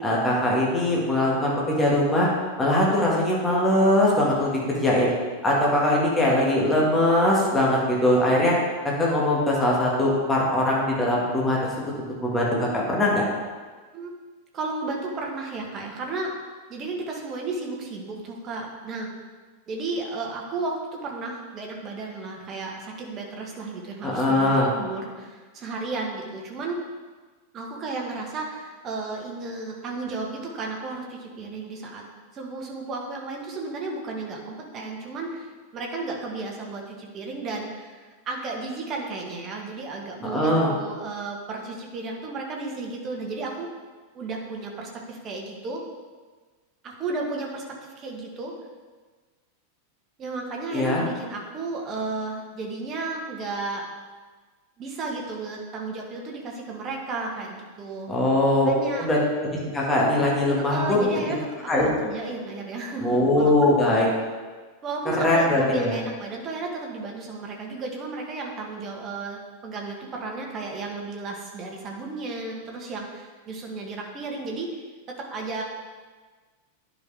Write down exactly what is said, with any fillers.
eee, Kakak ini melakukan pekerjaan rumah, malahan tuh rasanya males banget untuk dikerjain, atau Kakak ini kayak lagi lemes banget gitu, akhirnya Kakak ngomong ke salah satu part orang di dalam rumah tersebut untuk membantu Kakak, pernah nggak? Mmm, kalau ngebantu pernah ya, Kak, ya, karena jadi kan kita semua ini sibuk-sibuk tuh, Kak. Nah, jadi, eee, aku waktu itu pernah gak enak badan lah, kayak sakit bed rest lah gitu yang harus Heeh. dijemur seharian gitu. Cuman aku kayak ngerasa, eee, inget tanggung jawab gitu kan, aku harus cuci piring di saat sepupu-sepupu aku yang lain tuh sebenarnya bukannya nggak kompeten, cuman mereka nggak kebiasa buat cuci piring dan agak jijikan kayaknya ya. Jadi agak mau Heeh. nyentuh, eee, per cuci piring tuh mereka risih gitu. Nah, jadi aku udah punya perspektif kayak gitu aku udah punya perspektif kayak gitu, ya makanya akhirnya Iya? bikin aku, eee, jadinya nggak bisa gitu nge tanggung jawab itu tuh dikasih ke mereka, kayak gitu. Oh, Makanya berarti kondisi Kakak ini lagi lemah heeh, pun jadi akhirnya ketika tetep Kakak aku yang itu kerjain akhirnya. Walaupun oh, baik. walaupun Keren sampai berarti sambil ya? nggak enak badan tuh akhirnya tetap dibantu sama mereka juga, cuma mereka yang tanggung jawa eee, pegangnya tuh perannya kayak yang bilas dari sabunnya, terus yang nyusunnya di rak piring, jadi tetep aja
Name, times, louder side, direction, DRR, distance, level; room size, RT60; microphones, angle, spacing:
voice 1, 0.0-2.3 2.6-5.1 5.4-8.6 8.8-13.3 24.0-24.7 40.2-40.7 50.7-51.1 58.1-58.7 59.0-59.2 59.7-61.1 61.7-61.8 63.0-64.1 65.1-66.0, left 1 dB, 15° left, -4 dB, 2.0 m, -21 dB
voice 2, 14.5-16.3 16.7-19.1 19.7-26.8 27.5-32.0 32.3-35.5 35.7-43.7 44.1-45.8 46.8-47.6 48.0-48.5 50.2-53.9 54.8-58.2 58.7-59.1 60.7-63.7 64.8-74.8 75.1-75.6, right 3 dB, 30° right, 0 dB, 1.5 m, -33 dB
10.5 x 5.5 x 3.5 m, 1.4 s
figure-of-eight pair, 90°, 0 cm